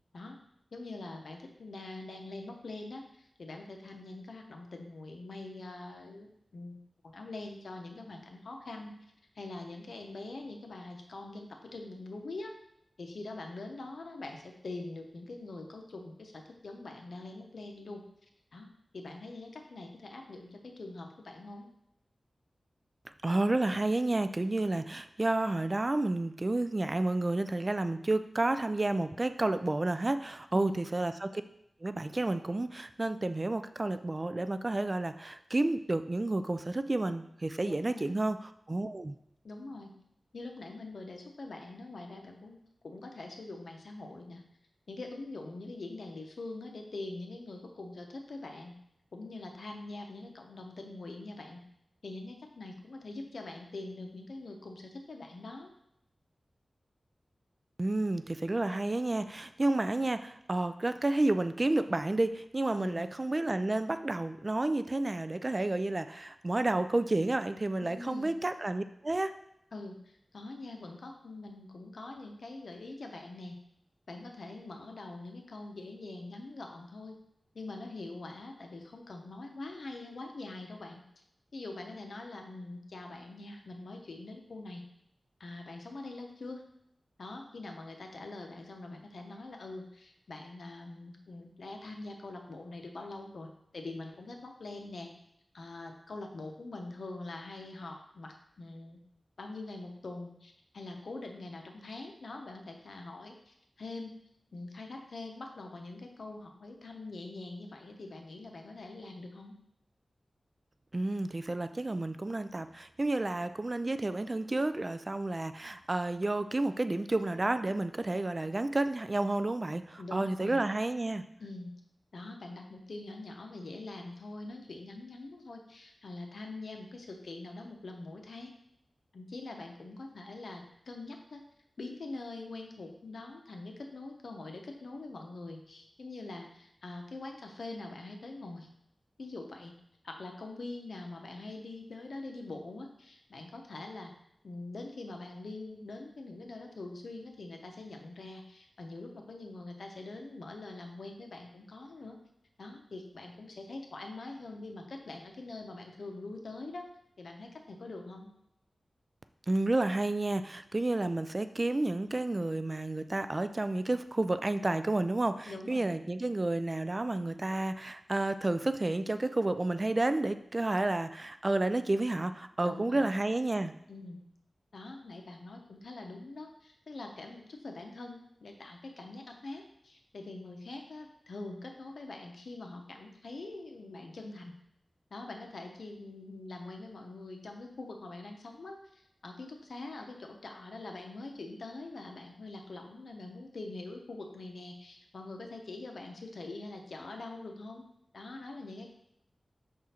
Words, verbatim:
Đó, giống như là bạn thích đa đang lên móc len á, thì bạn có thể tham gia những cái hoạt động tình nguyện may, ơ, ừm, quần áo len cho những cái hoàn cảnh khó khăn, hay là những cái em bé, những cái bà con dân tộc ở trên vùng núi á. Thì khi đó bạn đến đó đó, bạn sẽ tìm được những cái người có chung cái sở thích giống bạn đang lên móc len luôn. Đó, thì bạn thấy những cái cách này có thể áp dụng cho cái trường hợp của bạn hông? Ờ, rất là hay á nha, kiểu như là, do hồi đó mình, kiểu, ngại mọi người nên thành ra là mình chưa có tham gia một cái câu lạc bộ nào hết. Ừ, thiệt sự là sau khi với bạn chắc là mình cũng nên tìm hiểu một cái câu lạc bộ để mà có thể, gọi là, kiếm được những người cùng sở thích với mình thì sẽ dễ Đúng nói chuyện rồi. hơn. Ồ! Đúng rồi, như lúc nãy mình vừa đề xuất với bạn đó, ngoài ra bạn cũng cũng có thể sử dụng mạng xã hội nè, những cái ứng dụng, những cái diễn đàn địa phương á, để tìm những cái người có cùng sở thích với bạn, cũng như là tham gia vào những cái cộng đồng tình nguyện nha bạn. Thì những cái cách này cũng có thể giúp cho bạn tìm được những cái người cùng sở thích với bạn đó. Ừm, thiệt sự rất là hay á nha. Nhưng mà á nha, ờ, cái cái thí dụ mình kiếm được bạn đi, nhưng mà mình lại không biết là nên bắt đầu nói như thế nào để có thể, gọi như là, mở đầu câu chuyện á bạn, thì mình lại không biết Ừm. cách làm như thế á. Ừ, có nha, vẫn có mình cũng có những cái gợi ý cho bạn nè. Bạn có thể mở đầu những cái câu dễ dàng, ngắn gọn thôi, nhưng mà nó hiệu quả, tại vì không cần nói quá hay hay quá dài đâu bạn. Ví dụ bạn có thể nói là "Ừm, chào bạn nha, mình mới chuyển đến khu này, à, bạn sống ở đây lâu chưa?" Đó, khi nào mà người ta trả lời bạn xong rồi bạn có thể nói là "Ừ, bạn, à, ừm, đã tham gia câu lạc bộ này được bao lâu rồi?" Tại vì mình cũng thích móc len nè, ờ, câu lạc bộ của mình thường là hay họp mặt, ừm, bao nhiêu ngày một tuần, hay là cố định ngày nào trong tháng. Đó, bạn có thể cà hỏi thêm, ừm, khai thác thêm, bắt đầu bằng những cái câu hỏi thăm nhẹ nhàng như vậy á, thì bạn nghĩ là bạn có thể làm được hông? Ừm, thiệt sự là chắc là mình cũng nên tập, giống như là, cũng nên giới thiệu bản thân trước, rồi xong là, ờ, vô kiếm một cái điểm chung nào đó để mình có thể, gọi là, gắn kết h nhau hơn, đúng hông bạn? Ờ, Đúng thiệt sự rất rồi. là hay á nha. Ừm, đó, bạn đặt mục tiêu nhỏ nhỏ và dễ làm thôi, nói chuyện ngắn ngắn thôi, hoặc là tham gia một cái sự kiện nào đó một lần mỗi tháng. Thậm chí là bạn cũng có thể là cân nhắc á, biến cái nơi quen thuộc đó thành cái kết nối cơ hội để kết nối với mọi người. Giống như là, à, cái quán cà phê nào bạn hay tới ngồi, ví dụ vậy, hoặc là công viên nào mà bạn hay đi tới đó để đi bộ á. Bạn có thể là, ừm, đến khi mà bạn đi đến cái những cái nơi đó thường xuyên á, thì người ta sẽ nhận ra, và nhiều lúc là có nhiều người người ta sẽ đến mở lời làm quen với bạn cũng có nữa. Đó, thì bạn cũng sẽ thấy thoải mái hơn khi mà kết bạn ở cái nơi mà bạn thường lui tới đó. Thì bạn thấy cách này có được hông? Ừm, rất là hay nha, kiểu như là, mình sẽ kiếm những cái người mà người ta ở trong những cái khu vực an toàn của mình, đúng hông? Đúng Giống như là rồi. những cái người nào đó mà người ta, ờ, thường xuất hiện trong cái khu vực mà mình hay đến để có thể là, ừ, lại nói chuyện với họ. Ừ, Đúng cũng rất là rồi. hay á nha. Ừm, đó, nãy bạn nói cũng khá là đúng đó, tức là kể một chút về bản thân để tạo cái cảm giác ấm áp. Tại vì người khác á, thường kết nối với bạn khi mà họ cảm thấy bạn chân thành. Đó, bạn có thể chi làm quen với mọi người trong cái khu vực mà bạn đang sống á, ở ký túc xá, ở cái chỗ trọ đó là bạn mới chuyển tới và bạn hơi lạc lõng nên bạn muốn tìm hiểu cái khu vực này nè, mọi người có thể chỉ cho bạn siêu thị hay là chợ ở đâu được hông? Đó, đó là những cái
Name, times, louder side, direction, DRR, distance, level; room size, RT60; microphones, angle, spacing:
voice 1, 0.7-6.8 7.0-8.9 9.4-12.5 13.0-18.0 18.5-18.7 18.9-21.7 30.5-30.9 37.6-38.2 39.4-39.9 40.3-42.6 42.8-44.4 44.9-48.8 49.1-51.6 52.0-55.7 62.7-63.1 67.8-68.3 69.7-73.6 74.1-77.2 77.5-81.0 81.5-84.9 85.4-86.6 87.2-95.1 95.5-99.0 99.4-104.1 104.5-109.5 120.0-120.6 121.4-121.7 122.1-128.5 129.1-131.4 131.8-138.7 139.2-139.7 140.0-144.1 144.4-152.2 152.6-156.9 157.2-158.3 165.5-165.9 172.6-173.1 173.9-174.2 174.7-184.5 185.1-197.8 198.1-198.9, left 2 dB, 80° left, 3 dB, 0.8 m, -44 dB
voice 2, 23.2-31.4 31.8-38.4 38.7-39.2 57.8-69.3 110.9-121.2 159.5-173.7, right 2 dB, 35° right, 10 dB, 0.3 m, -30 dB
5.9 x 3.7 x 4.2 m, 0.78 s
wide cardioid pair, 90°, 0 cm